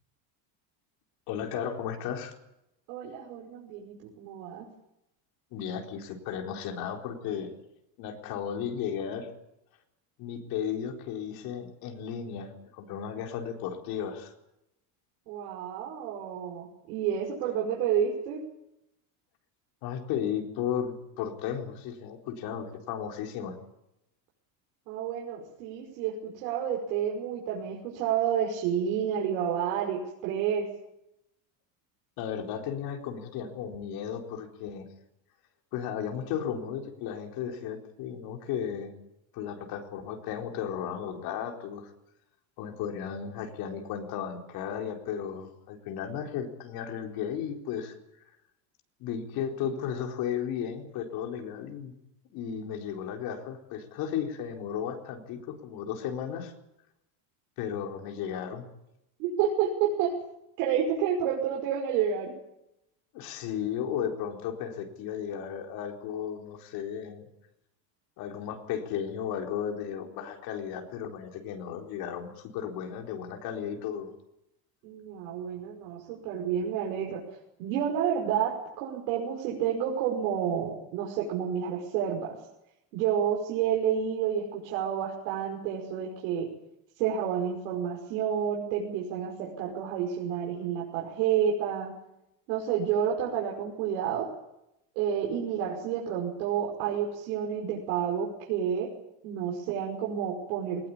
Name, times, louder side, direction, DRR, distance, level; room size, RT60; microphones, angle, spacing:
voice 1, 1.3-2.3 5.5-7.5 8.0-9.3 10.2-14.3 19.8-23.6 32.2-34.9 35.7-39.0 39.3-41.9 42.6-48.0 49.0-51.9 52.3-56.5 57.6-58.6 63.1-67.3 68.2-74.1, left 8 dB, 55° left, 3 dB, 4.2 m, -34 dB
voice 2, 2.9-4.7 15.3-18.4 24.9-30.7 59.2-60.1 60.6-62.3 74.8-77.2 77.6-82.4 82.9-86.5 87.0-91.9 92.5-94.3 95.0-98.9 99.2-100.9, right 8 dB, 85° right, -1 dB, 5.6 m, -30 dB
21.0 x 20.0 x 8.6 m, 0.86 s
cardioid pair, 170°, 42 cm